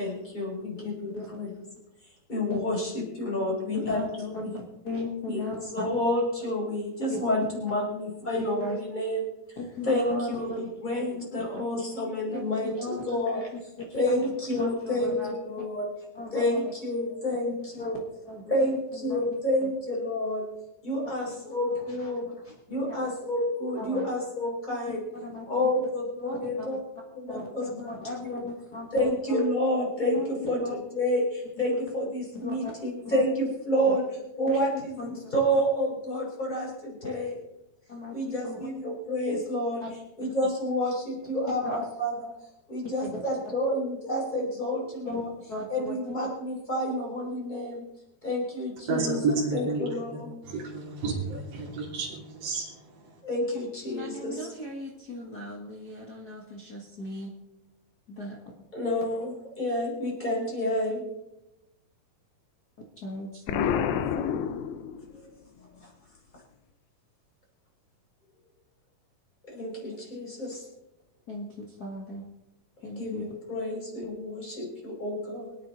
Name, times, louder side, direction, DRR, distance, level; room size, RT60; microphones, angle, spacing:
voice 1, 0.0-1.5 2.3-4.5 5.3-5.5 5.7-9.2 9.8-13.5 13.9-15.9 16.3-18.0 18.5-20.4 20.8-25.0 25.5-26.8 27.1-27.9 28.2-28.4 28.9-34.0 34.4-37.3 38.1-39.8 40.2-42.3 42.7-45.3 45.7-47.8 48.2-49.2 49.5-50.3 53.2-54.4 58.7-61.0 65.8-65.9 69.5-70.6 73.0-75.6, left 1 dB, 10° left, -3 dB, 4.6 m, -29 dB
voice 2, 3.7-6.0 7.1-7.5 8.4-8.8 9.6-10.6 11.0-11.6 12.3-13.0 13.8-14.2 14.5-15.3 16.1-16.7 17.3-17.4 17.8-18.0 18.2-19.3 19.6-19.7 21.0-21.3 22.7-23.0 23.7-24.1 24.7-25.0 25.2-25.7 26.2-26.7 27.3-29.1 30.1-30.8 32.3-32.7 33.0-33.2 33.9-34.0 34.5-34.7 35.0-35.3 37.0-37.1 37.9-38.7 39.3-39.4 39.8-39.9 40.2-40.3 41.6-41.8 42.8-43.5 45.0-45.2 45.5-46.2 53.9-57.3 58.1-58.4 63.0-63.8 71.3-72.3 72.8-73.3, left 1 dB, 50° left, -2 dB, 1.2 m, -37 dB
voice 3, 48.9-49.8 50.1-53.1, right 3 dB, 45° right, -3 dB, 3.8 m, -31 dB
Explosion, 63.5-65.3, left 8 dB, 85° left, 2.7 m, -29 dB
25.0 x 8.8 x 4.0 m, 0.93 s
omnidirectional pair, 4.3 m